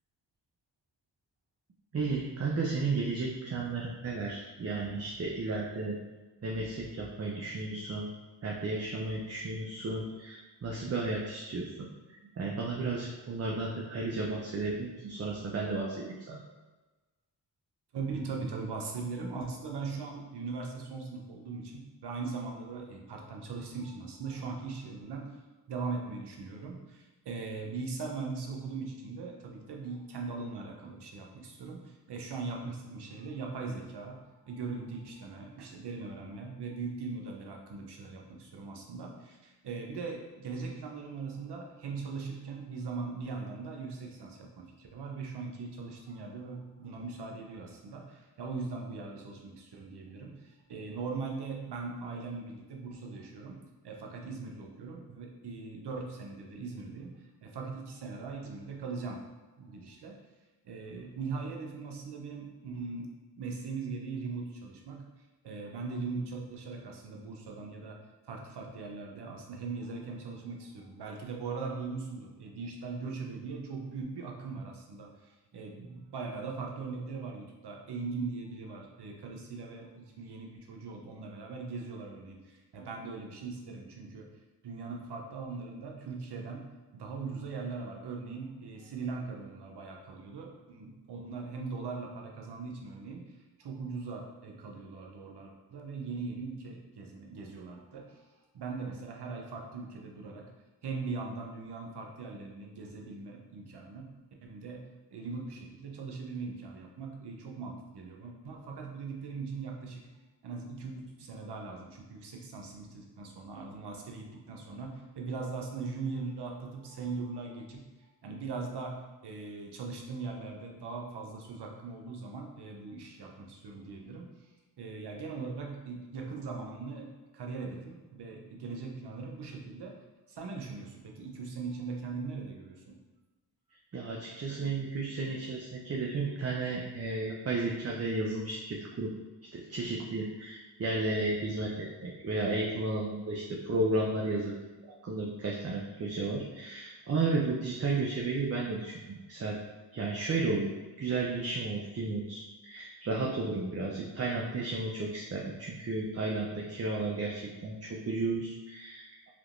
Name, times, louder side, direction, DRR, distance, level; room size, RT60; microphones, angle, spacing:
voice 1, 1.9-6.0 6.4-8.1 8.4-11.9 12.4-16.4 133.9-139.1 139.5-144.5 145.0-149.6 149.9-150.7 151.0-159.3, right 3 dB, 35° right, -2 dB, 0.5 m, -33 dB
voice 2, 17.9-25.4 25.7-59.2 59.6-60.2 60.6-65.1 65.4-68.0 68.3-84.3 84.6-93.2 93.6-98.2 98.5-100.4 100.8-104.1 104.4-110.1 110.4-124.5 124.8-127.1 127.3-129.9 130.3-133.0, right 4 dB, 70° right, 1 dB, 0.7 m, -40 dB
3.4 x 2.8 x 2.5 m, 1.2 s
cardioid pair, 50°, 42 cm